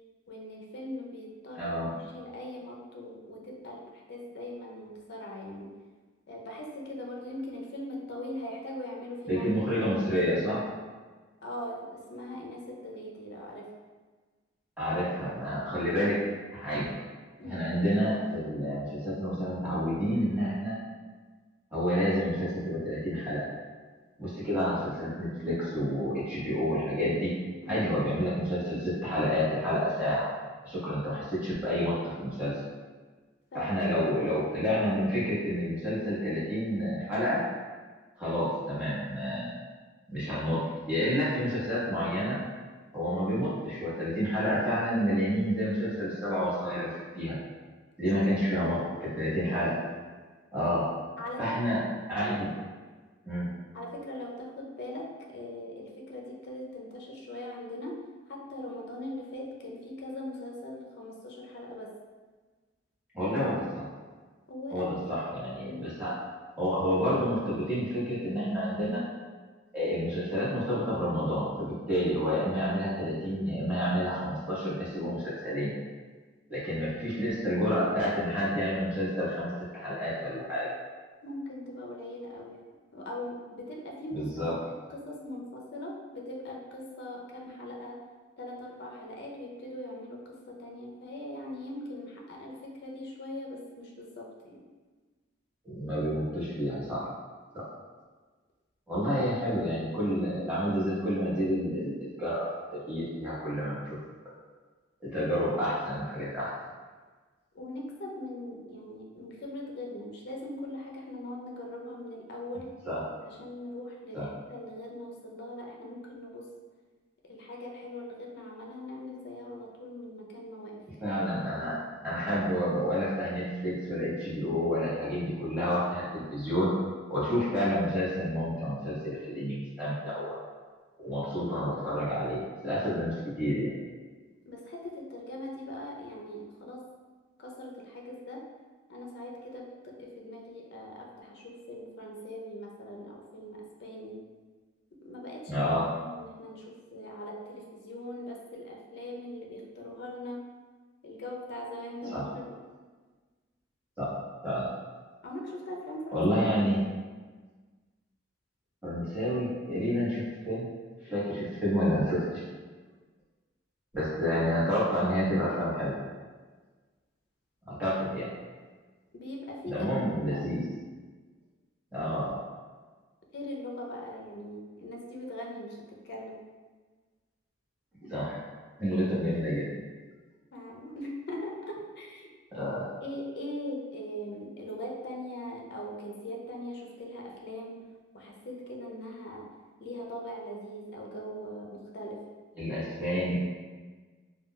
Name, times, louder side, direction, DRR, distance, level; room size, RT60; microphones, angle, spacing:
voice 1, 0.3-5.7 6.3-9.5 11.4-13.7 17.4-17.6 27.6-27.8 33.5-33.7 48.6-48.7 51.2-51.4 51.7-51.8 53.7-58.0 58.3-61.9 64.5-65.1 65.6-66.0 81.2-82.6 82.9-88.0 88.4-94.6 107.5-112.7 113.2-116.4 117.3-120.7 121.0-121.1 134.5-136.8 137.4-138.4 138.9-144.2 145.0-145.6 146.0-150.4 151.0-152.6 155.2-156.2 156.5-156.7 169.1-170.5 173.3-176.4 180.5-182.3 182.6-182.7 183.0-187.8 188.1-189.5 189.8-192.2, left 1 dB, 60° left, -1 dB, 0.5 m, -41 dB
voice 2, 1.6-1.9 9.3-10.6 14.8-16.2 16.5-16.9 17.4-20.7 21.7-23.4 24.2-27.3 27.7-30.2 30.6-32.5 33.5-37.4 38.2-39.5 40.1-40.6 40.9-42.4 42.9-46.9 47.1-47.3 48.0-49.8 50.5-50.8 51.4-51.8 52.1-52.5 53.3-53.5 63.1-63.8 64.7-66.1 66.6-69.0 69.7-75.7 76.5-79.5 79.7-80.7 84.1-84.5 95.6-97.1 97.5-97.7 98.9-103.8 105.0-106.5 112.8-113.0 114.1-114.3 121.0-121.8 122.0-126.7 127.1-130.4 131.0-133.1 133.4-133.7 145.5-145.8 152.0-152.2 154.0-154.1 154.4-154.6 156.1-156.8 158.8-160.6 161.0-162.4 163.9-165.9 167.6-168.3 169.6-170.6 171.9-172.3 178.0-178.4 178.8-179.7 182.5-182.8 192.6-193.4, equal, 10° right, -11 dB, 1.1 m, -29 dB
3.7 x 2.3 x 2.2 m, 1.3 s
head